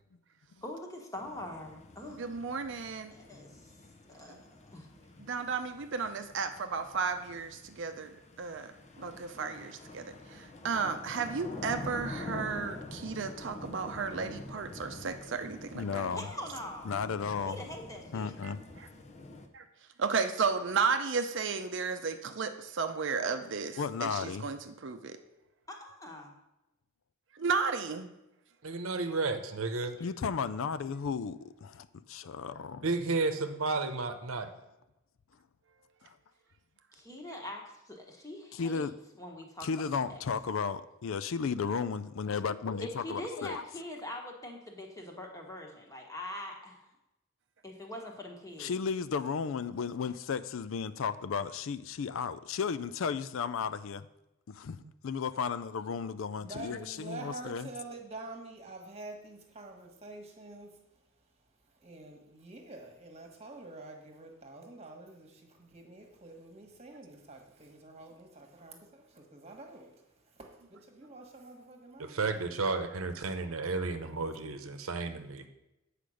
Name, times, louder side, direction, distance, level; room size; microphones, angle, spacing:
voice 1, 0.6-2.2 3.1-3.7 4.1-4.9 16.1-16.9 17.5-18.3 25.7-26.3 30.0-30.1 36.9-38.9 39.2-40.2 42.8-46.9 47.6-48.8, left 1 dB, 15° left, 1.3 m, -43 dB
sound 1, 1.2-19.5, left 2 dB, 30° left, 0.7 m, -47 dB
voice 2, 2.2-3.1 4.3-4.4 5.2-8.7 9.0-10.0 10.3-16.1 18.4-18.5 19.5-19.6 20.0-25.2 27.3-28.1 54.8-54.9, right 5 dB, 60° right, 0.6 m, -33 dB
voice 3, 15.7-16.3 16.9-17.6 18.1-18.6 23.8-24.5 30.0-32.9 36.0-36.2 38.5-38.9 39.6-43.6 48.6-54.1 54.5-57.7, left 6 dB, 70° left, 0.4 m, -34 dB
voice 4, 28.6-30.0 32.8-34.5 72.0-75.5, right 3 dB, 90° right, 0.9 m, -32 dB
voice 5, 56.4-60.7 61.8-69.9 70.4-72.2, right 2 dB, 30° right, 1.4 m, -47 dB
8.5 x 5.0 x 6.3 m
head